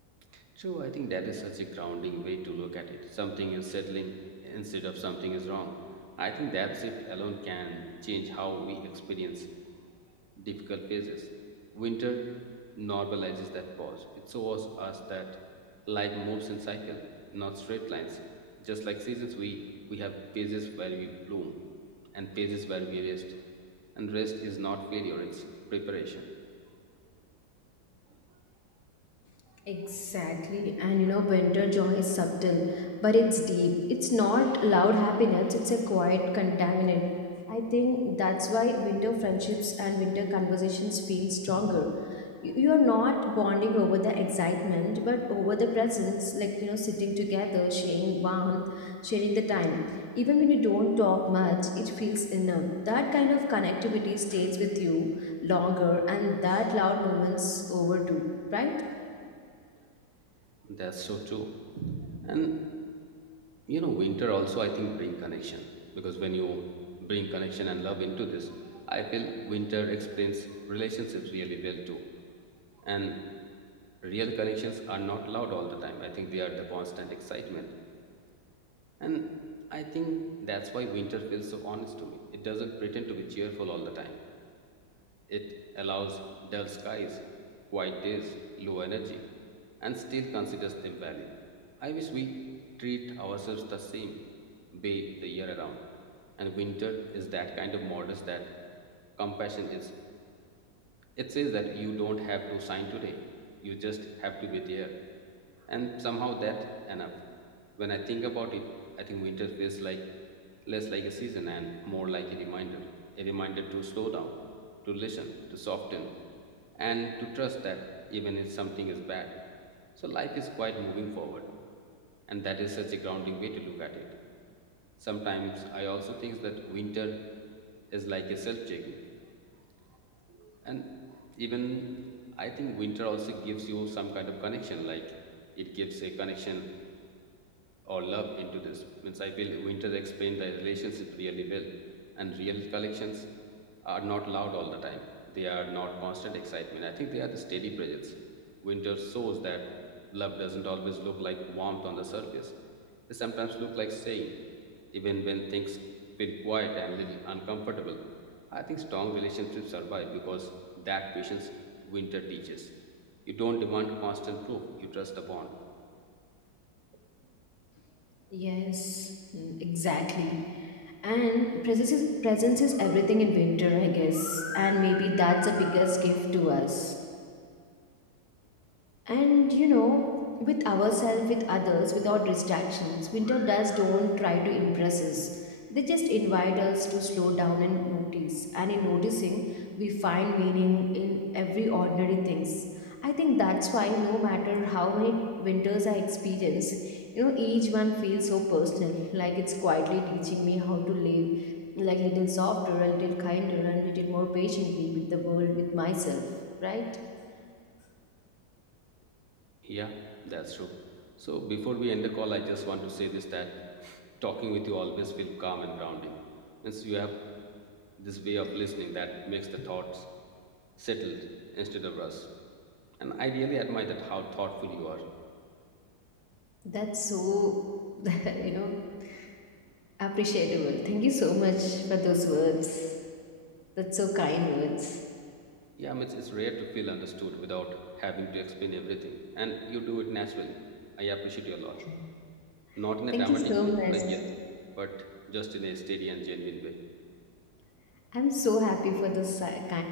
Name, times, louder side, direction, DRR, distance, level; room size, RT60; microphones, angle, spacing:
voice 1, 0.3-5.8 6.2-9.5 10.4-11.3 11.7-12.3 12.8-15.3 15.9-17.0 17.3-18.2 18.6-19.6 19.9-21.6 22.1-23.2 24.0-25.4 25.7-26.3 29.8-30.0 60.6-61.5 61.7-62.6 63.7-65.7 65.9-66.7 67.0-72.0 72.8-73.2 74.0-77.7 79.0-79.3 79.7-84.2 85.3-85.4 85.7-87.2 87.7-89.2 89.8-91.3 91.8-92.4 92.8-94.2 94.7-95.8 96.4-98.5 99.2-99.9 101.2-103.2 103.6-104.9 105.6-107.4 107.8-108.7 109.0-110.0 110.7-112.8 113.2-114.3 114.8-116.1 116.7-119.3 120.0-121.4 122.3-124.0 125.0-127.2 127.9-129.0 130.4-130.8 131.4-132.0 132.4-135.0 135.6-136.7 137.8-141.7 142.2-143.2 143.8-145.1 145.3-148.1 148.6-149.6 150.1-152.5 153.1-154.3 154.9-155.8 156.2-158.0 158.5-160.5 160.8-161.5 161.8-162.7 163.3-165.5 172.7-172.8 209.6-210.0 210.2-210.7 211.2-213.5 213.8-216.2 216.6-217.2 218.0-220.0 220.8-221.3 221.5-222.3 223.0-225.0 235.8-240.6 241.0-241.7 242.8-244.2 244.8-244.9 245.3-246.8, right 5 dB, 50° right, 7 dB, 1.2 m, -34 dB
voice 2, 29.7-37.1 37.5-49.8 50.2-58.7 168.3-170.7 171.0-176.9 179.1-180.1 180.4-192.5 192.8-206.2 206.6-206.8 226.6-227.5 228.0-228.8 229.0-229.3 230.0-232.9 233.8-235.0 241.9-242.0 243.1-244.0 248.1-249.8, left 4 dB, 55° left, 4 dB, 1.7 m, -27 dB
19.5 x 9.4 x 6.8 m, 2.2 s
omnidirectional pair, 2.0 m